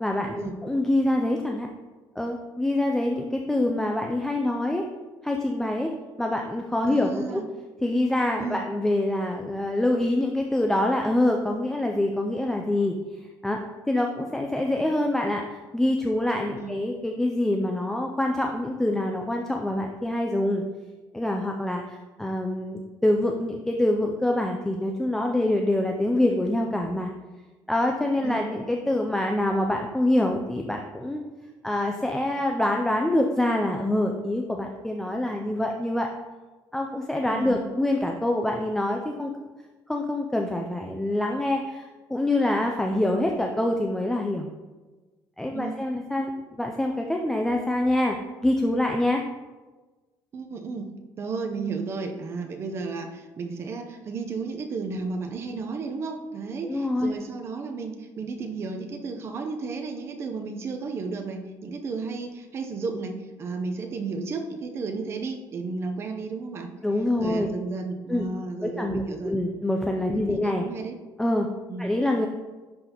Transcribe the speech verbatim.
và bạn ấy cũng ghi ra giấy chẳng hạn. Ờ, ghi ra giấy những cái từ mà bạn ấy hay nói ấy, hay trình bày ấy, mà bạn khó hiểu một chút thì ghi ra, bạn về là, ờ, lưu ý những cái từ đó là, ờ, có nghĩa là gì, có nghĩa là gì. Đó, thì nó cũng sẽ sẽ dễ hơn bạn ạ. Ghi chú lại những cái cái cái gì mà nó quan trọng, những từ nào nó quan trọng và bạn kia hay dùng. Với cả hoặc là, ờm, từ vựng, những cái từ vựng cơ bản thì nói chung nó đều đều là tiếng Việt của nhau cả mà. Đó, cho nên là những cái từ mà nào mà bạn không hiểu thì bạn cũng, ờ, sẽ đoán đoán được ra là, ờ, ý của bạn kia nói là như vậy, như vậy. Ơ, cũng sẽ đoán được nguyên cả câu của bạn ấy nói chứ không không không cần phải phải lắng nghe, cũng như là phải hiểu hết cả câu thì mới là hiểu. Đấy, bạn xem làm sao bạn xem cái cách này ra sao nha, ghi chú lại nha. Ừm, ừm, rồi, mình hiểu rồi. À, vậy bây giờ là mình sẽ, à, ghi chú những cái từ nào mà bạn ấy hay nói này, đúng không? Đấy, Đúng rồi. rồi sau đó là mình mình đi tìm hiểu những cái từ khó như thế này, những cái từ mà mình chưa có hiểu được này, những cái từ hay hay sử dụng này, à, mình sẽ tìm hiểu trước những cái từ như thế đi, để mình làm quen đi, đúng không bạn? Đúng Rồi, à, rồi. dần dần à, Ừm, với rồi, cả rồi, mình một hiểu rồi. ừm, một phần là như Ừm, thế này, cũng hay đấy. ờ, bạn Ừm. ấy là người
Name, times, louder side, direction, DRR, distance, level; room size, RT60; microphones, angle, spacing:
voice 1, 0.0-1.7 2.2-4.8 5.2-5.9 6.2-7.4 7.8-13.0 13.4-13.6 13.9-20.6 21.1-27.1 27.7-31.2 31.6-36.1 36.7-39.3 39.9-44.5 45.4-48.2 48.4-49.2 56.6-57.2 66.8-67.5 68.1-68.2 68.6-70.6 71.2-71.5 71.8-72.3, left 1 dB, 5° left, 1 dB, 0.3 m, -25 dB
voice 2, 6.9-7.5 8.4-8.7 16.6-16.8 28.2-28.5 37.3-37.6 45.5-45.9 50.3-50.9 51.2-66.7 67.2-69.3 70.1-70.9 71.7-71.9, right 4 dB, 35° right, 5 dB, 0.7 m, -33 dB
10.5 x 4.0 x 2.9 m, 1.3 s
cardioid pair, 165°, 8 cm